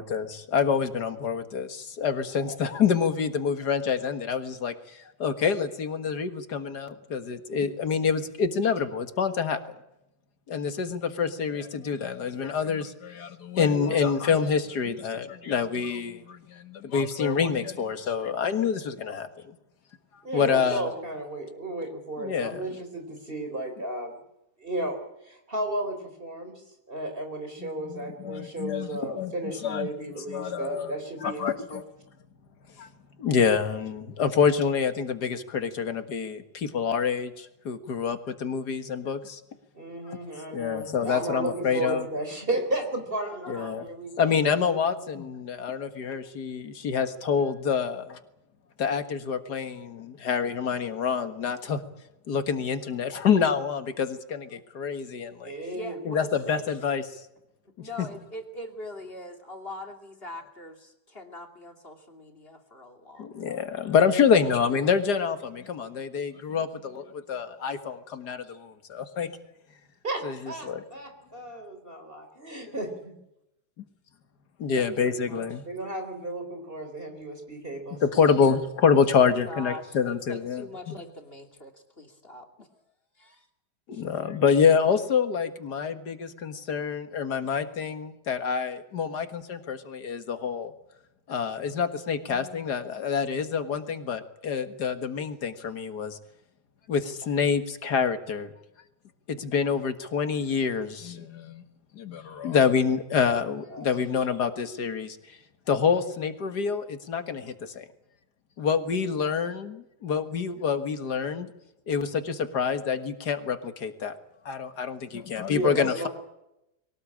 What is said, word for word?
This. I've always been on board with this ever since the, the movie the movie franchise ended. I was just like, okay, let's see when this reboot's coming out because it's it. I mean, it was it's inevitable. It's bound to happen, and this isn't the first series to do that. There's been others in in film history that that we we've seen remakes for. So I knew this was gonna happen. Yeah, what uh? Kind of wait, we're waiting for it. Yeah. So I'm interested to see like uh, you know, how well it performs. Uh, and when it shows that when it shows uh, finished movie release, that, that should be interesting. Yeah, unfortunately, I think the biggest critics are going to be people our age who grew up with the movies and books. Mm-hmm, yeah, so that's what I'm afraid of. That shit. That's the part of yeah, I mean Emma Watson. I don't know if you heard. She she has told the the actors who are playing Harry, Hermione, and Ron not to look in the internet from now on because it's gonna get crazy and like yeah. that's the best advice. No, it, it, it really is. A lot of these actors cannot be on social media for a long time. Yeah, but I'm sure they know. I mean, they're Gen Alpha. I mean, come on, they they grew up with the with the iPhone coming out of the womb, so like, so it's just like. Yeah, basically. They don't have the local cords. They have U S B cables. The portable portable charger oh, connected to them too. Like yeah. Too much like the Matrix. Please stop. No, but yeah, also like my biggest concern or my my thing that I well my concern personally is the whole. Uh, it's not the Snape casting that that is the one thing, but uh, the the main thing for me was with Snape's character. It's been over twenty years. That we uh, that we've known about this series, the whole Snape reveal, it's not gonna hit the same. What we learn, what we what we learned, it was such a surprise that you can't replicate that. I don't I don't think you can. People are gonna.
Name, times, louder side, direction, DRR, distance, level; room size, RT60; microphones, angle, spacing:
voice 1, 0.0-9.6 10.5-19.5 20.3-20.9 22.2-22.6 27.6-29.9 30.3-30.9 31.2-31.8 32.8-32.9 33.2-39.4 40.0-40.2 40.5-42.0 43.5-43.9 44.2-48.2 48.8-51.8 52.3-55.5 56.1-57.2 57.8-58.1 63.2-69.3 70.2-70.8 74.6-75.6 78.0-80.9 83.9-90.7 91.3-96.2 96.9-98.5 99.3-101.6 101.9-105.4 105.7-107.9 108.6-111.5 111.9-114.2 114.5-116.1, left 6 dB, 80° left, 9 dB, 2.2 m, -27 dB
voice 2, 20.2-24.2 24.6-25.0 25.2-31.8 39.7-44.3 55.4-56.0 70.0-70.6 70.9-72.9 75.7-78.0 103.7-103.9 115.5-116.1, right 1 dB, 35° right, 5 dB, 4.2 m, -34 dB
voice 3, 43.2-43.8 55.7-56.6 57.8-63.5 74.7-75.5 79.1-82.8 83.2-83.5 83.9-84.3, left 1 dB, 35° left, 4 dB, 3.0 m, -43 dB
22.5 x 18.5 x 8.7 m, 0.87 s
omnidirectional pair, 1.7 m